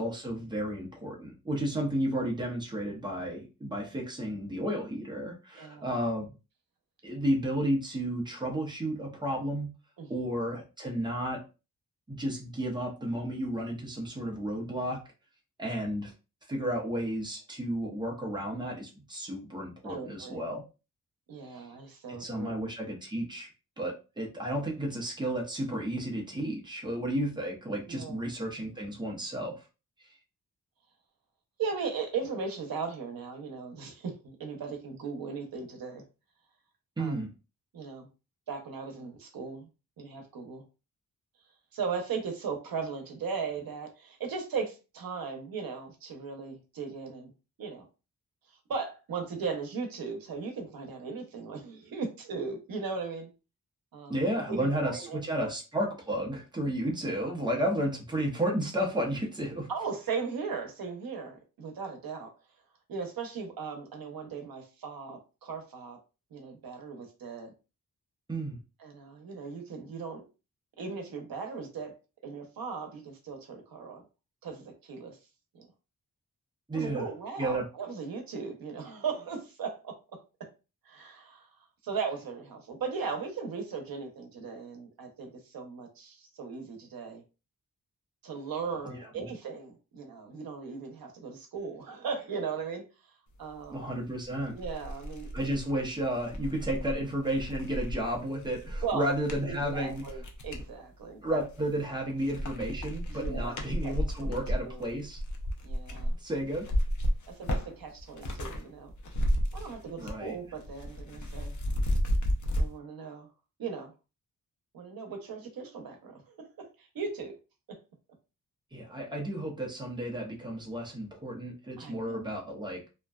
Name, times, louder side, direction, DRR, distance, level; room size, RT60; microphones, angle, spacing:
voice 1, 0.0-6.3 7.0-9.7 10.1-11.4 12.1-15.0 15.6-16.1 16.5-20.6 22.1-23.5 23.8-29.6 37.0-37.3 54.1-59.7 68.3-68.6 76.7-77.1 77.4-77.6 88.9-89.3 93.7-94.5 95.3-100.0 101.2-105.2 106.2-106.7 110.0-110.4 118.7-122.9, right 1 dB, 15° right, -2 dB, 0.6 m, -32 dB
voice 2, 5.5-6.0 10.0-10.3 19.8-20.5 21.3-22.6 27.8-28.2 31.6-36.0 37.0-37.2 37.7-38.1 38.5-39.7 40.0-40.6 41.7-47.3 47.6-47.9 48.5-53.3 53.9-54.2 54.5-55.5 57.6-57.7 59.7-62.3 62.9-66.0 66.3-67.5 68.8-70.2 70.8-71.9 72.2-74.0 74.4-75.2 75.5-75.7 76.7-80.5 80.9-81.5 81.8-87.2 88.2-93.1 93.4-93.9 94.5-95.3 98.8-99.0 99.5-101.4 103.1-103.5 103.8-103.9 104.2-104.9 105.6-106.1 107.3-108.9 109.5-111.6 112.6-113.3 113.6-113.9 114.7-117.3 121.8-122.6, right 5 dB, 85° right, 4 dB, 0.7 m, -38 dB
sound 1, 94.0-94.1 94.5-100.7 101.3-101.9 102.2-108.6 108.9-110.3 110.5-112.7, equal, 60° left, 0.5 m, -32 dB
2.6 x 2.2 x 2.2 m, 0.30 s
wide cardioid pair, 155°, 34 cm